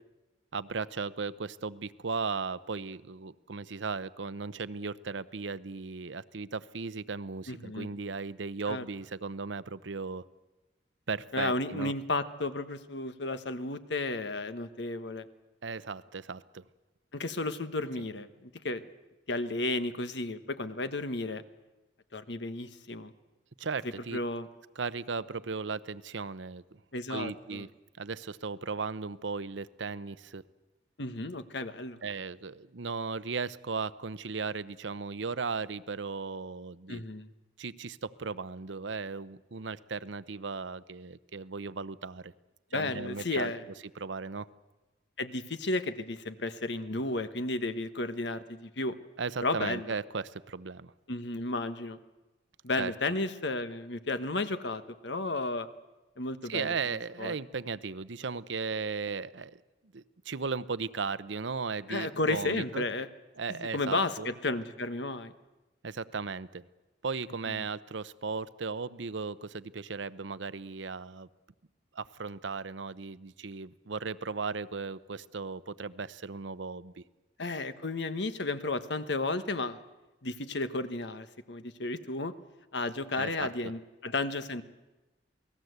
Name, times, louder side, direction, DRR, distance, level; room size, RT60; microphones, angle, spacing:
voice 1, 0.5-10.2 11.1-11.9 15.6-16.6 23.6-24.2 24.8-26.6 27.1-27.7 28.0-30.4 32.0-37.0 37.6-42.3 42.7-43.5 44.0-44.5 49.2-50.9 52.8-52.9 56.5-59.6 59.9-62.9 63.4-64.3 65.8-66.7 67.0-71.3 71.9-77.0 83.1-83.5, right 4 dB, 80° right, 16 dB, 0.8 m, -36 dB
voice 2, 7.5-7.9 8.7-8.8 11.3-15.3 17.1-18.8 19.3-21.4 22.1-23.1 24.1-24.5 26.9-27.7 31.0-32.0 36.9-37.3 42.7-43.6 45.2-49.0 49.4-50.0 51.1-52.0 52.6-55.7 56.2-56.7 57.2-57.3 61.9-63.1 63.5-65.3 67.5-67.6 77.4-79.8 80.2-82.3 82.7-84.6, left 2 dB, 70° left, 11 dB, 1.3 m, -33 dB
28.5 x 19.0 x 8.1 m, 1.1 s
head